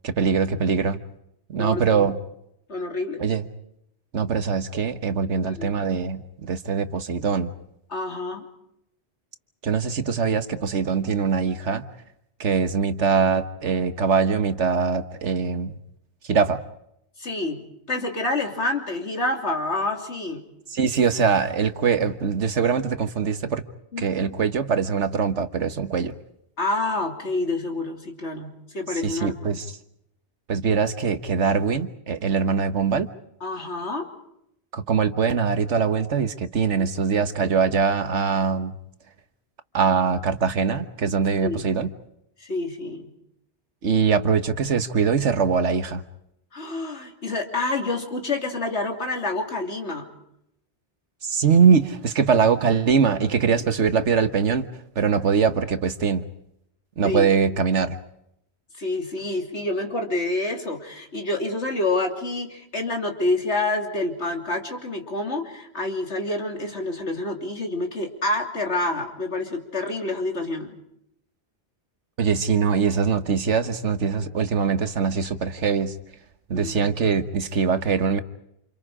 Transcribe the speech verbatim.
Qué peligro, qué peligro. No, No, son, pero, son horribles. oye, no, pero ¿sabes qué? Eh, volviendo al tema de, de este de Poseidón. Ajá. Yo no sé si tú sabías que Poseidón tiene una hija que es mitad eh, caballo, mitad eh, jirafa. Sí, pensé que era elefante, jirafa. Ah, sí. Sí, sí, o sea, el cuello, seguramente te confundiste porque el cuello parece una trompa, pero es un cuello. Ah, ok, de seguro, sí, claro. Sí, Sí, parece sí, una. pues, pues vieras que, que Darwin, eh, el hermano de Gumball, Ajá. co- como él puede nadar y toda la vuelta, dice que tiene en estos días cayó allá a, a Cartagena, que es donde vive Sí, Poseidón, sí, sí. y aprovechó que se descuidó y se robó a la hija. ¡Ay! Y se- ay, yo escuché que se la hallaron para el lago Calima. Sí, es que para el lago Calima y que querías pues subir la piedra al peñón, pero no podía porque pues Tin no Sí, puede caminar. sí, sí, sí, yo me acordé de eso. Y yo, y eso salió aquí en las noticias del pancacho que me como. Ahí salieron, eh, salió, salió esa noticia. Yo me quedé aterrada. Me pareció terrible esa situación. Oye, sí, no, y esas noticias, esas noticias últimamente están así súper heavies. Decían que, dizque iba a caer un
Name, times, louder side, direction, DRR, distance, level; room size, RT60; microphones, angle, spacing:
voice 1, 0.0-1.0 1.5-2.2 3.2-3.4 4.1-7.5 9.6-11.9 12.4-15.7 16.2-16.6 20.7-23.6 24.0-26.1 29.0-29.6 30.5-33.1 34.7-38.7 39.7-41.9 43.8-46.0 51.2-54.7 54.9-56.2 57.0-58.0 72.2-75.9 76.5-78.2, right 6 dB, 80° right, 10 dB, 1.6 m, -22 dB
voice 2, 1.5-2.1 2.7-3.2 5.3-5.7 7.9-8.5 17.2-20.4 23.9-24.4 26.6-29.5 33.4-34.1 36.8-36.9 41.4-41.7 42.4-43.1 46.5-50.1 57.0-57.3 58.8-70.8 76.5-76.9, left 2 dB, 70° left, 2 dB, 3.3 m, -28 dB
28.5 x 28.5 x 5.0 m, 0.77 s
omnidirectional pair, 1.2 m